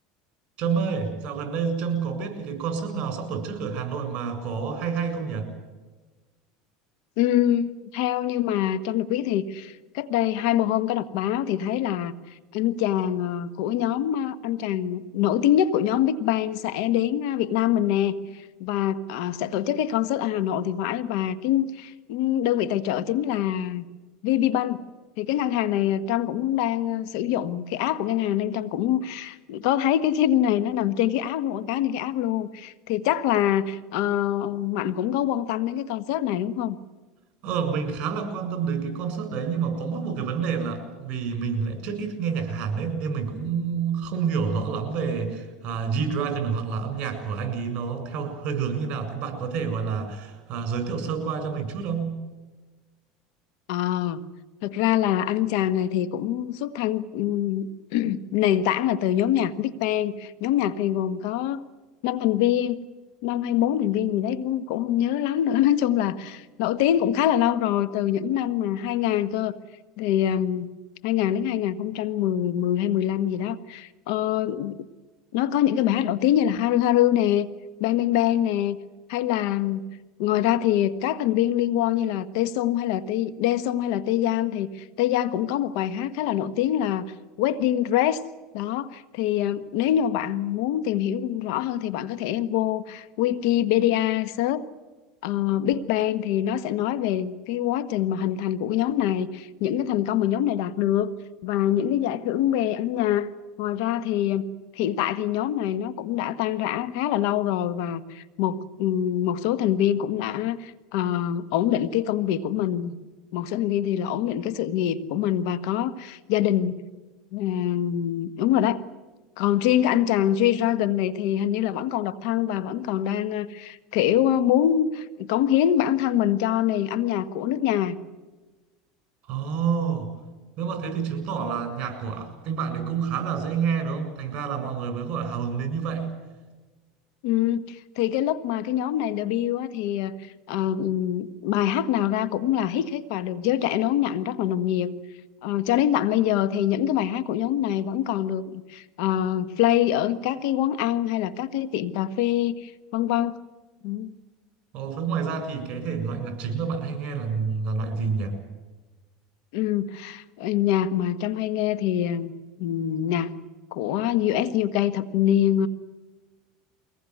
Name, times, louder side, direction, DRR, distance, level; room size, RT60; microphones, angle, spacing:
voice 1, 0.6-5.5 37.4-52.2 129.3-130.1 130.6-136.1 154.7-158.4, right 6 dB, 50° right, 9 dB, 7.2 m, -28 dB
voice 2, 7.2-12.1 12.5-23.9 24.2-24.8 25.2-36.8 53.7-54.2 54.6-61.7 62.0-62.8 63.2-69.6 70.0-70.7 71.0-74.9 75.3-77.5 77.8-78.8 79.1-79.8 80.2-88.2 88.5-94.6 95.2-101.1 101.4-103.3 103.6-104.5 104.7-113.0 113.3-116.8 117.3-118.8 119.4-128.0 137.2-140.2 140.5-144.9 145.4-153.4 153.8-154.1 159.5-162.3 162.6-163.3 163.7-165.7, left 11 dB, 70° left, 13 dB, 1.4 m, -24 dB
24.0 x 18.5 x 9.5 m, 1.2 s
supercardioid pair, 120°, 2 cm